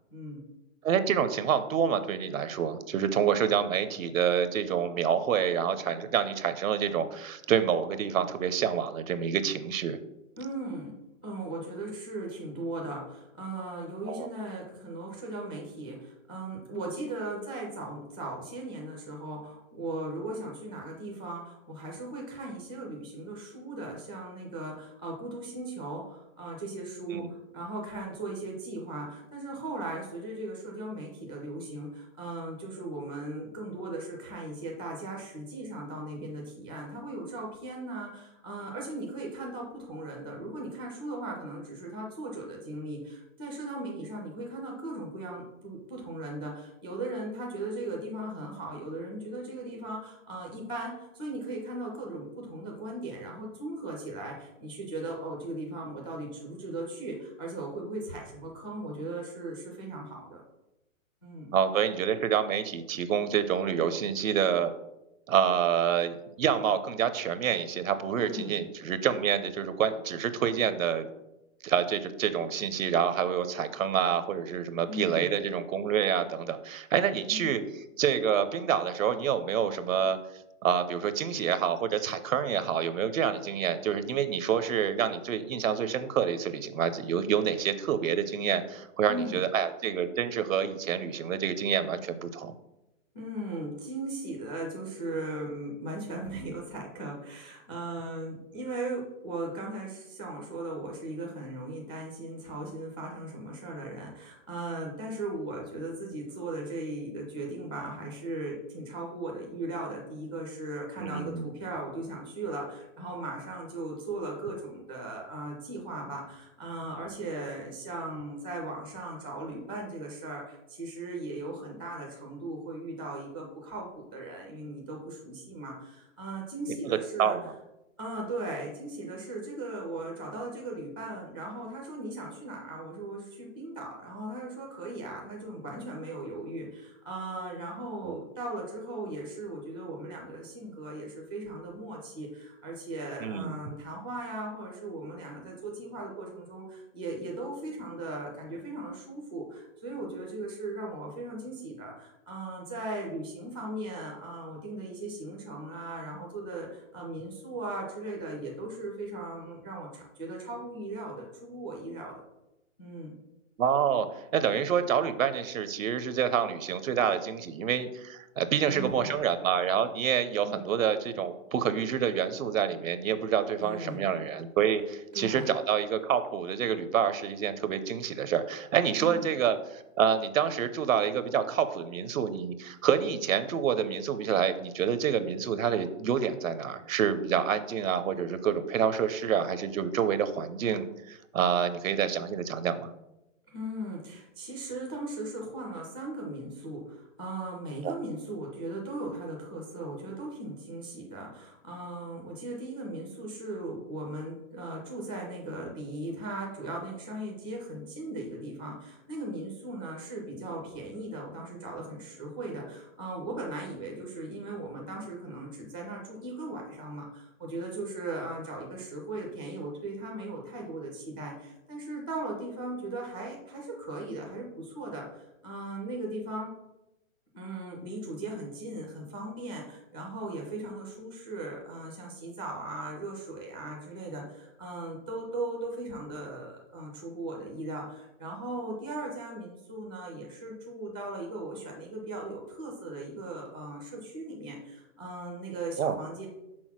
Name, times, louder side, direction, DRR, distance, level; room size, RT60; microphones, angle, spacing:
voice 1, 0.8-10.0 14.1-14.3 27.1-27.3 61.5-64.7 65.3-71.1 71.6-77.6 78.0-80.2 80.6-92.5 111.0-111.5 126.8-127.4 138.0-138.2 143.2-143.5 163.6-164.1 164.3-192.9 197.8-198.0 245.8-246.0, right 8 dB, 75° right, 12 dB, 0.8 m, -27 dB
voice 2, 10.4-11.0 11.2-60.4 61.2-61.5 68.2-68.5 74.9-75.3 77.3-77.6 89.1-89.4 93.1-127.4 128.0-162.2 162.8-163.1 168.6-169.1 170.4-170.6 173.6-174.0 175.1-175.5 179.0-179.3 193.5-226.5 227.3-246.3, right 2 dB, 10° right, 0 dB, 0.3 m, -38 dB
6.2 x 3.9 x 6.2 m, 0.92 s
hypercardioid pair, 160°, 40 cm